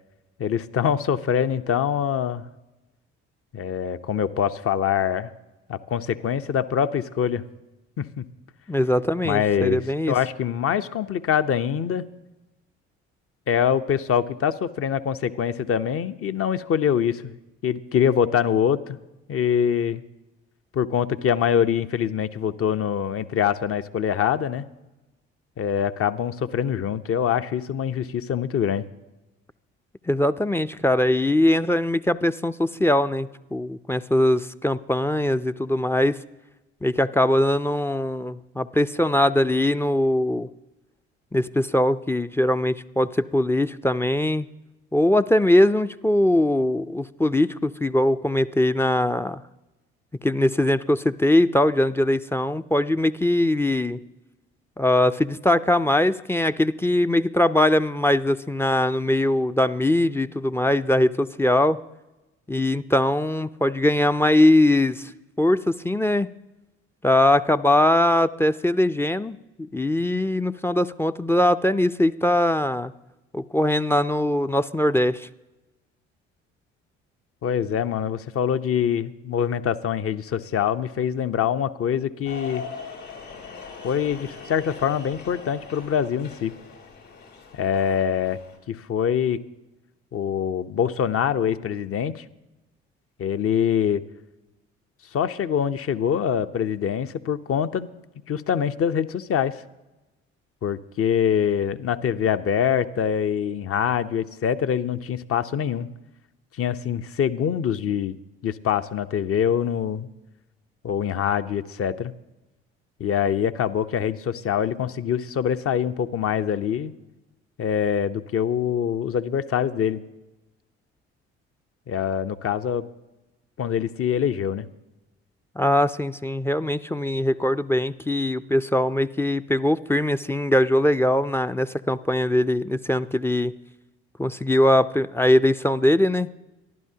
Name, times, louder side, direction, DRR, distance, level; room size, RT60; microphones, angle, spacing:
voice 1, 0.4-2.4 3.5-5.3 5.7-7.4 8.0-8.2 9.2-9.8 10.1-12.0 13.5-17.3 17.6-19.0 19.3-20.0 20.7-24.6 25.6-28.8 77.4-82.6 83.8-86.5 87.5-88.4 88.7-89.4 90.1-92.2 93.2-94.0 95.1-97.9 98.3-99.5 100.6-105.9 106.6-108.2 108.4-110.1 110.8-112.1 113.0-116.9 117.6-120.0 121.9-122.8 123.6-124.7, left 8 dB, 45° left, 11 dB, 0.8 m, -24 dB
voice 2, 8.7-10.1 30.1-36.2 36.8-40.5 41.3-44.5 44.9-49.4 50.2-54.0 54.8-61.8 62.5-65.1 65.4-66.3 67.0-69.4 69.7-72.9 73.3-75.3 125.6-133.5 134.2-136.3, left 1 dB, 10° left, 11 dB, 0.5 m, -21 dB
sound 1, 82.2-88.6, left 4 dB, 75° left, 3.4 m, -41 dB
26.0 x 11.5 x 2.8 m, 1.0 s
hypercardioid pair, 55°, 32 cm